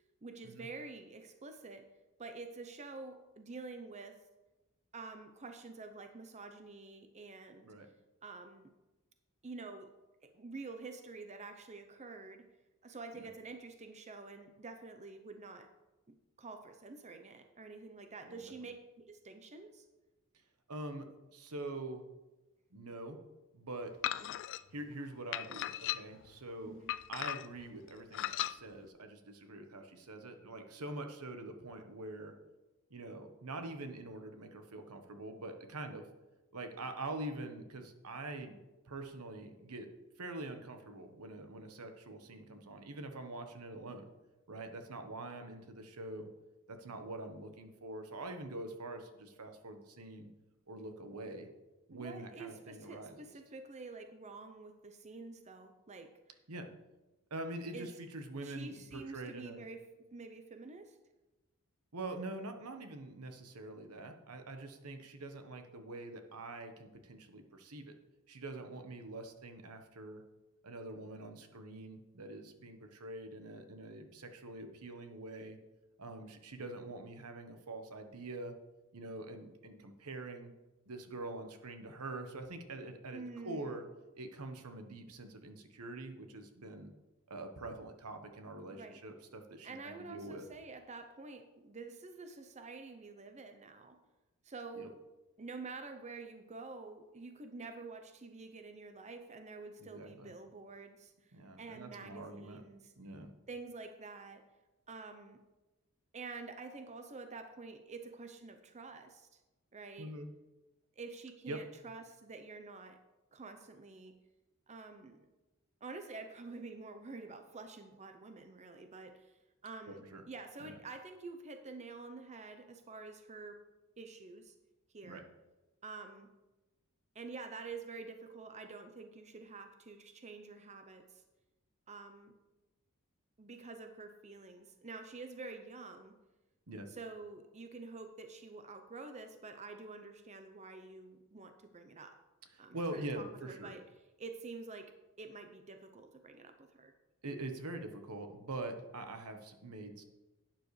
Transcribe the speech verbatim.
which is Mhm. very explicit, but it's a show dealing with, um, questions of, like, misogyny and, Right. um, you know, eh, real history that actually occurred. So I think it's Mhm. an interesting show and definitely would not call for censoring it or anything like that. Does she make Definitely. any distinctions? Um, so, no, but here here's what I do, okay? So, I agree with everything that she says, I just disagree with how she says it, like, so much so to the point where, you know, not even in order to make her feel comfortable, but kind of, like, I I'll even 'cause I personally get fairly uncomfortable when a when a sexual scene comes on, even if I'm watching it alone, right? That's not why I'm into the show, that's not what I'm looking for, so I'll even go as far as to just fast forward the scene or look away when What that kind is of thing speci arises. specifically, like, wrong with the scenes, though? Like Yeah. I mean, it just is features she women seems to portrayed in be a very f maybe feminist? Well, no, not not even necessarily that. I I just think she doesn't like the way that I can potentially perceive it. She doesn't want me lusting after another woman on screen that is being portrayed in a in a sexually appealing way. Um, sh she doesn't want me having a false idea, you know, and and comparing this girl on screen to her. So I think at at at its core, Mm. it comes from a deep sense of insecurity, which has been a prevalent topic in our Right. relationship, stuff that she's And I had to would deal also with. say at that point, this is the society we live in now. Yep. So, no matter where you go, you could never watch TV again in your life, and there would still be Exactly. billboards Yeah, and and that's my argument. magazines, Yeah. things like that. Um, and I think also at that point, it's a question of trust, right? Mhm. If she Yep. can't trust that you're not constantly, um honestly, I'd probably be more worried about flesh and blood women, really, but, Oh, for um, sure. yeah, so it Yeah. I think you've hit the nail on the head as far as her issues Right. here. Um, and yeah, that is very difficult. I don't think you should have to ch change your habits, um, because of her feelings. Now, she is very young, Yeah. so you can hope that she will outgrow this, but I do understand why you want to bring it up, um, and Well, try to yeah, talk with for her, sure. but it seems like it might be difficult to bring it up with her. It it's very difficult, but I I have s made s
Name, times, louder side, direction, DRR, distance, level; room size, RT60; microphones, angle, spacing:
voice 1, 0.2-1.8 2.2-4.2 4.9-7.7 8.2-8.7 9.4-9.9 10.2-12.4 12.8-15.7 16.4-19.8 24.2-24.3 26.6-26.9 51.9-56.1 57.7-57.9 58.4-59.8 60.1-61.0 83.1-83.8 88.7-89.0 89.6-94.0 94.4-95.0 95.4-101.1 101.6-102.9 103.5-104.4 104.9-105.4 106.1-109.4 109.7-110.1 111.0-113.0 113.3-114.1 114.7-115.2 115.8-119.3 119.6-123.6 124.0-124.5 124.9-125.2 125.8-126.3 127.1-131.2 131.9-132.3 133.4-136.2 136.9-142.2 142.6-143.8 144.2-144.9 145.2-146.9, right 3 dB, 30° right, 7 dB, 0.6 m, -48 dB
voice 2, 18.2-18.5 20.7-22.0 22.7-23.2 23.5-23.9 24.7-26.7 27.1-32.3 32.9-36.1 36.5-38.6 38.8-39.9 40.2-44.0 44.5-46.3 46.7-50.3 50.7-51.5 51.9-53.2 56.5-56.7 57.3-59.6 61.9-67.9 68.3-70.2 70.6-75.6 76.0-78.5 78.9-80.5 80.9-83.8 84.2-86.9 87.3-90.4 94.7-94.9 99.8-100.3 101.3-102.6 103.0-103.3 110.0-110.3 111.5-111.6 119.9-120.2 120.6-120.8 125.1-125.2 136.7-136.9 142.5-143.7 147.2-150.0, right 2 dB, 80° right, 6 dB, 1.1 m, -45 dB
sound 1, 24.0-24.6 25.3-26.3 26.9-27.6 28.1-28.6, left 12 dB, 55° left, 0.3 m, -37 dB
12.0 x 9.2 x 3.2 m, 1.1 s
head